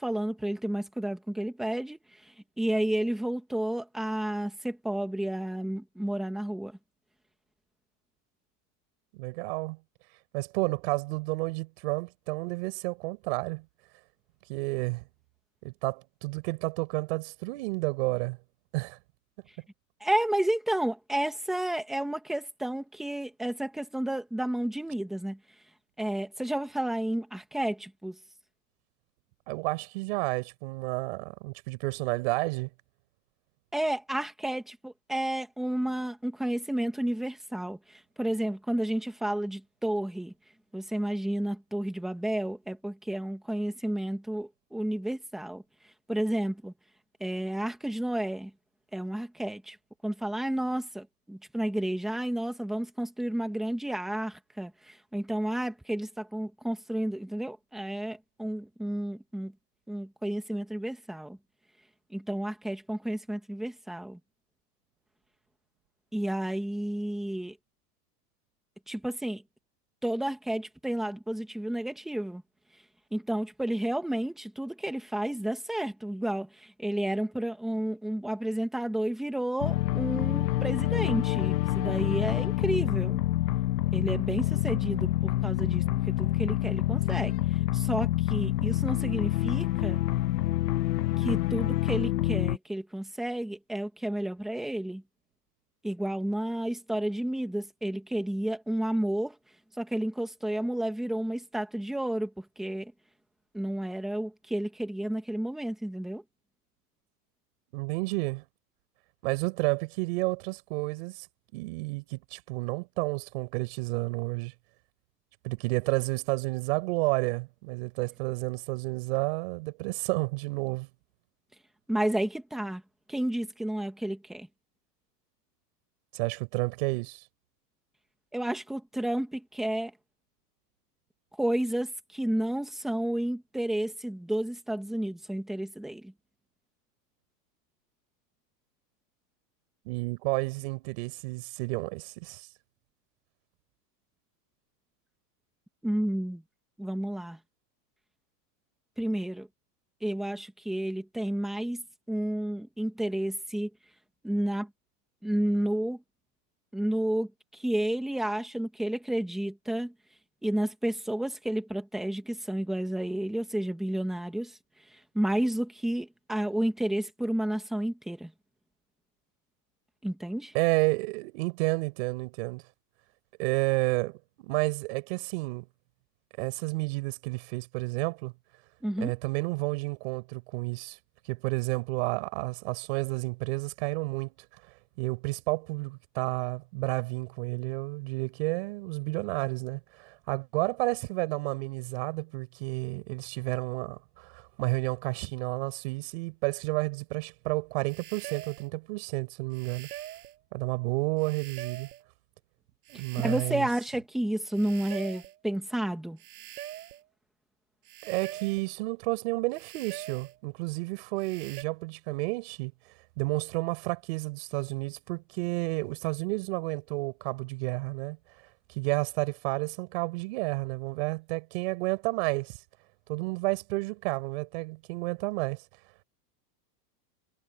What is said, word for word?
falando para ele ter mais cuidado com o que ele pede, e aí ele voltou a ser pobre, a morar na rua. Legal. Mas, pô, no caso do Donald Trump, então deve ser o contrário. Porque ele tá, tudo que ele tá tocando tá destruindo agora. É, mas então, essa é uma questão que, essa questão da, da mão de Midas, né? É, você já vai falar em arquétipos? Eu acho que já é tipo uma, um tipo de personalidade. É, arquétipo é uma, um conhecimento universal. Por exemplo, quando a gente fala de torre, você imagina a Torre de Babel, é porque é um conhecimento universal. Por exemplo, é, a Arca de Noé é um arquétipo. Quando fala, ai, nossa, tipo na igreja, ai, nossa, vamos construir uma grande arca. Ou então, ah, é porque ele está con- construindo, entendeu? É um, um, um, um conhecimento universal. Então, o arquétipo é um conhecimento universal. E aí, tipo assim, todo arquétipo tem lado positivo e negativo. Então, tipo, ele realmente, tudo que ele faz dá certo. Igual, ele era um, pro- um, um apresentador e virou um presidente. Isso daí é incrível. Ele é bem sucedido por causa disso, porque tudo que ele quer, ele consegue. Só que isso não significa que tudo que ele quer, que ele consegue, é o que é melhor para ele. Igual na história de Midas, ele queria um amor, só que ele encostou e a mulher virou uma estátua de ouro, porque não era o que ele queria naquele momento, entendeu? Entendi. Mas o Trump queria outras coisas e que, tipo, não estão se concretizando hoje. Tipo, ele queria trazer os Estados Unidos à glória, mas ele tá trazendo os Estados Unidos à depressão de novo. Mas aí que tá. Quem disse que não é o que ele quer? Você acha que o Trump quer isso? Eu acho que o Trump quer coisas que não são o interesse dos Estados Unidos, são o interesse dele. E quais interesses seriam esses? Hum, vamos lá. Primeiro, eu acho que ele tem mais um interesse na, no, no que ele acha, no que ele acredita e nas pessoas que ele protege que são iguais a ele, ou seja, bilionários, mais do que a- o interesse por uma nação inteira. Entende? É, entendo, entendo, entendo. É, mas é que assim, essas medidas que ele fez, por exemplo, é, Uhum. também não vão de encontro com isso. Porque, por exemplo, a- as ações das empresas caíram muito. E o principal público que tá bravinho com ele, eu diria que é os bilionários, né? Agora parece que vai dar uma amenizada, porque eles tiveram uma, uma reunião com a China lá na Suíça e parece que já vai reduzir para quarenta por cento ou trinta por cento, se eu não me engano. Vai dar uma boa reduzida. Mas você Mas acha que isso não é pensado? é que isso não trouxe nenhum benefício. Inclusive, foi geopoliticamente demonstrou uma fraqueza dos Estados Unidos porque os Estados Unidos não aguentou o cabo de guerra, né? Que guerras tarifárias são cabo de guerra, né? Vamos ver até quem aguenta mais. Todo mundo vai se prejudicar, vamos ver até quem aguenta mais.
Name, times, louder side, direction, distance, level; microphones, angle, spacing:
voice 1, 0.0-6.8 20.0-25.4 26.0-28.2 33.7-40.3 40.7-45.6 46.1-46.7 47.2-48.5 48.9-49.8 50.0-59.5 59.9-61.4 62.1-64.2 66.1-67.6 68.9-69.4 70.0-72.4 73.1-83.2 83.9-90.0 91.2-95.0 95.8-99.4 99.8-102.9 103.5-106.2 121.9-122.8 123.1-124.5 128.3-129.9 131.4-136.1 145.8-146.4 146.8-147.4 149.0-149.5 150.0-153.7 154.2-154.7 155.2-156.0 156.7-159.9 160.4-164.6 164.9-168.3 170.0-170.5 178.8-179.1 202.9-206.2, right 1 dB, ahead, 0.9 m, -31 dB
voice 2, 9.1-9.8 10.3-13.6 14.5-15.0 15.6-18.4 18.7-19.0 29.5-32.7 107.7-108.4 109.2-111.3 111.5-114.5 115.4-120.9 126.1-127.2 139.9-142.5 170.5-172.6 173.4-175.6 176.4-178.3 179.0-181.0 181.3-184.3 185.0-199.9 200.5-201.9 202.9-203.7 208.0-212.7 213.2-218.2 218.7-222.6 223.1-225.6, right 26 dB, 40° right, 6.3 m, -31 dB
sound 1, 79.6-92.6, left 15 dB, 80° left, 1.0 m, -27 dB
sound 2, 197.9-198.7 199.5-200.4 201.2-202.0 202.9-203.7 204.5-205.4 206.2-207.0 207.9-208.7 209.5-210.4 211.2-211.6, right 13 dB, 70° right, 5.7 m, -43 dB
supercardioid pair, 180°, 48 cm